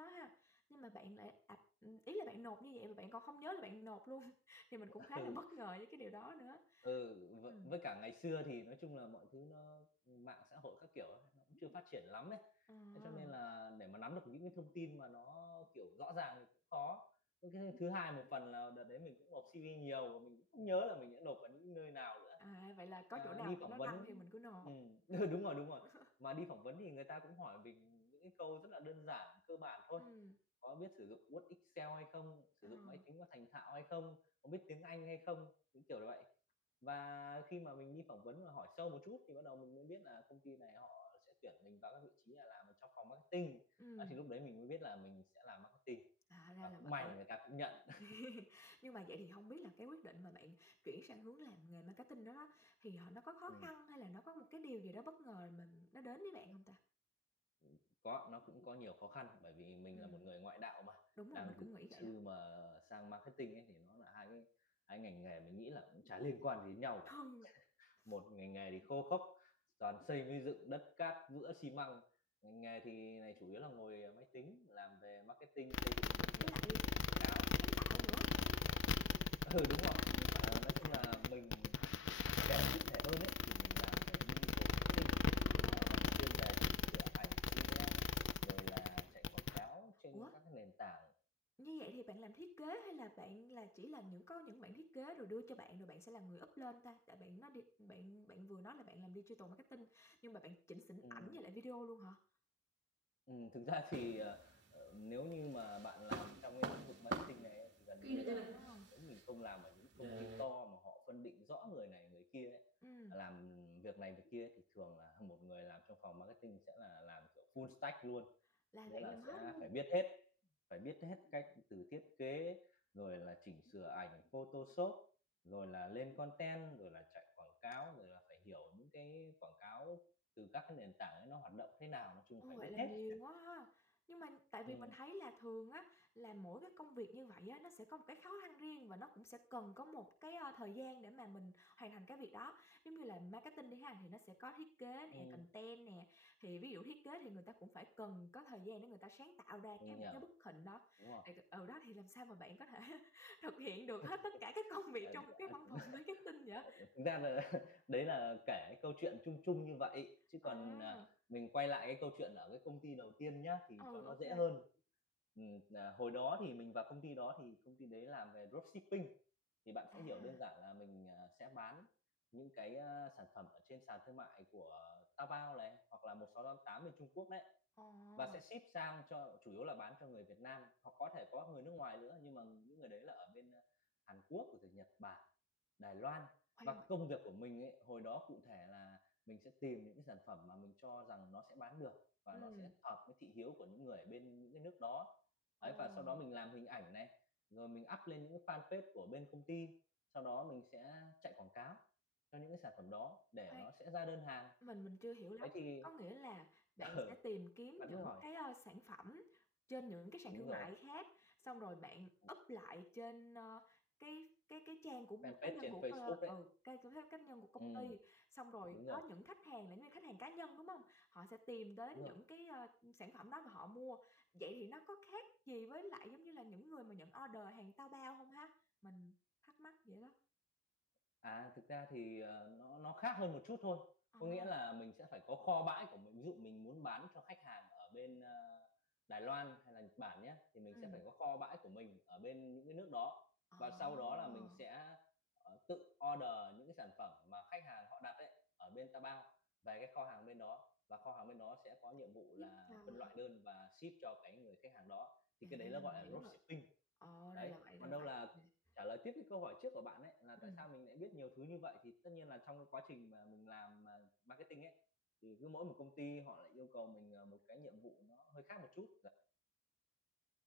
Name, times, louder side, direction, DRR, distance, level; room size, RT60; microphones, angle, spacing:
voice 1, 0.0-6.9 7.5-7.7 12.7-13.4 22.4-24.7 25.1-25.2 25.9-26.1 30.0-30.4 32.6-33.0 43.8-44.2 46.3-47.1 48.0-56.8 59.9-60.3 61.2-62.1 67.1-67.5 68.0-68.1 76.0-76.8 77.1-77.2 77.5-78.3 80.1-81.2 85.4-86.1 90.1-90.3 91.6-102.2 108.3-108.9 112.8-113.2 118.7-119.7 132.4-156.8 160.4-161.1 163.8-164.4 169.9-170.4 177.8-178.4 186.6-186.8 192.3-192.7 195.6-196.2 203.5-203.7 204.6-205.5 205.8-228.5 228.8-229.2 229.4-230.1 234.1-234.5 240.7-241.0 243.5-244.6 252.3-253.1 255.4-256.3 257.0-258.5 260.4-260.7, left 1 dB, 15° left, 4 dB, 1.9 m, -54 dB
voice 2, 5.0-5.4 6.8-12.5 12.9-16.5 16.7-17.1 17.4-22.4 23.1-24.2 24.6-25.9 26.2-30.1 30.6-31.4 31.8-34.2 34.4-36.3 36.8-43.6 44.0-46.0 46.6-48.0 53.5-53.7 57.6-57.8 58.0-61.0 61.3-64.5 64.9-67.1 67.8-69.5 69.8-72.0 72.4-76.5 77.2-77.5 79.4-81.7 82.5-85.1 85.7-88.0 88.4-91.1 101.0-101.4 103.3-112.6 113.1-118.3 118.9-120.3 120.7-122.6 122.9-125.0 125.4-130.0 130.4-132.9 134.7-134.9 145.1-145.4 149.8-150.2 151.0-151.2 155.0-155.2 155.5-156.0 156.6-161.0 161.3-164.6 165.4-169.1 169.7-171.9 172.3-177.5 178.2-183.6 184.1-185.2 185.8-186.3 186.6-189.0 189.3-191.9 192.3-195.1 195.6-197.1 197.5-199.7 200.1-201.8 202.3-204.5 205.4-205.9 206.8-207.2 207.8-208.2 210.3-210.7 215.2-216.3 217.6-217.9 218.7-219.0 221.9-222.1 231.2-233.9 234.2-238.7 239.1-243.2 243.6-245.0 245.4-248.3 248.6-249.3 249.6-250.6 250.9-255.1 255.5-256.7 257.3-258.4 258.8-264.7 265.2-269.1, left 3 dB, 40° left, 6 dB, 0.9 m, -49 dB
sound 1, 75.7-89.6, left 5 dB, 70° left, 0.6 m, -38 dB
sound 2, 103.9-104.9 105.3-110.4, right 2 dB, 60° right, 2.3 m, -47 dB
27.5 x 15.0 x 2.4 m, 0.36 s
head